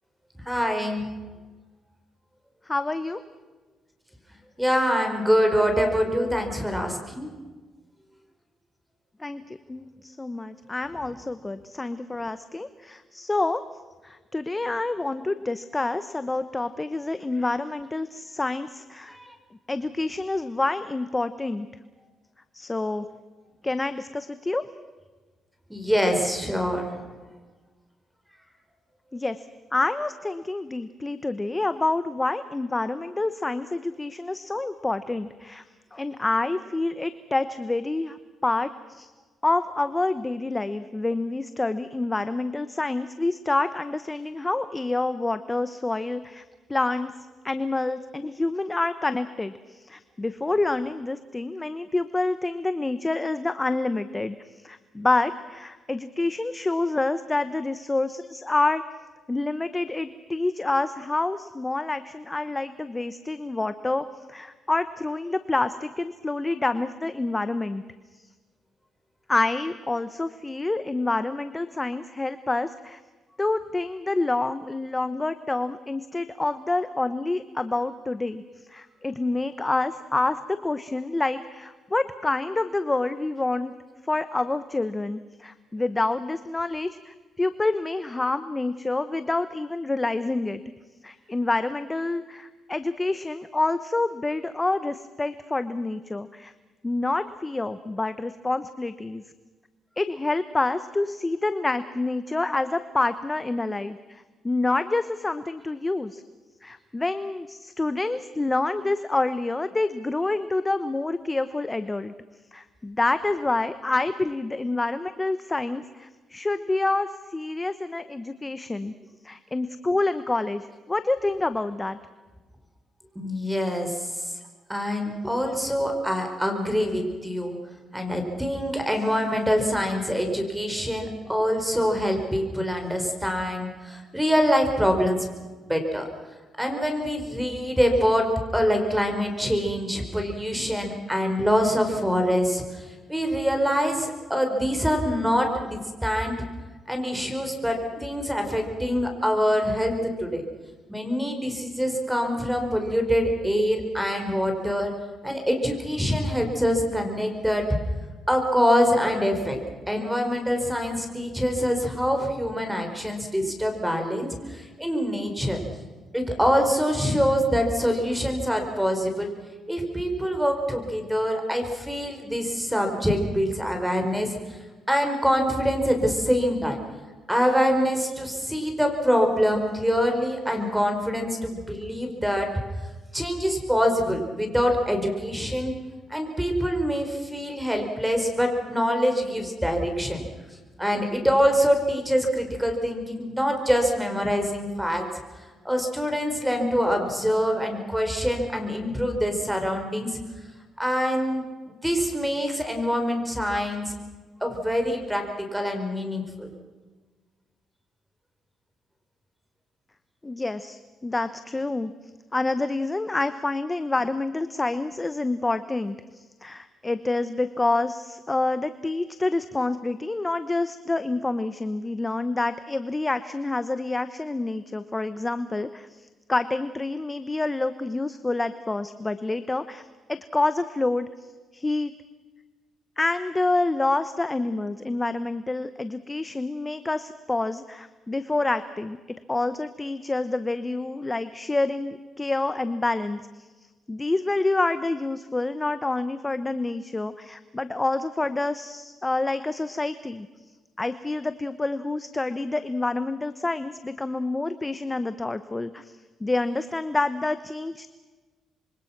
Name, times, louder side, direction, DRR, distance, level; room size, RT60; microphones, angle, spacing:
voice 1, 0.5-1.0 4.6-7.3 19.1-19.3 25.7-26.9 123.2-124.2 124.7-127.6 127.9-135.3 135.7-136.1 136.6-146.4 146.9-150.4 150.9-154.9 155.2-157.6 158.3-159.6 159.9-165.6 166.1-169.3 169.7-174.4 174.9-176.8 177.3-182.5 183.1-185.7 186.1-190.2 190.8-195.1 195.7-200.2 200.8-203.9 204.4-206.5, equal, 5° right, 4 dB, 5.2 m, -25 dB
voice 2, 2.7-3.2 9.2-13.6 14.0-19.2 19.7-21.7 22.5-23.1 23.6-24.7 29.1-29.5 29.7-35.6 35.9-39.1 39.4-46.4 46.7-47.1 47.4-58.8 59.3-67.8 68.2-68.3 69.3-73.0 73.4-78.4 78.7-83.7 84.1-90.6 91.0-96.5 96.8-99.2 100.0-106.2 106.6-112.1 112.5-118.9 119.2-122.0 210.2-211.9 212.3-229.8 230.1-231.9 233.0-243.5 243.9-250.3 250.8-257.9, left 2 dB, 20° left, 11 dB, 1.0 m, -27 dB
26.5 x 23.5 x 6.0 m, 1.3 s
cardioid pair, 95°, 0 cm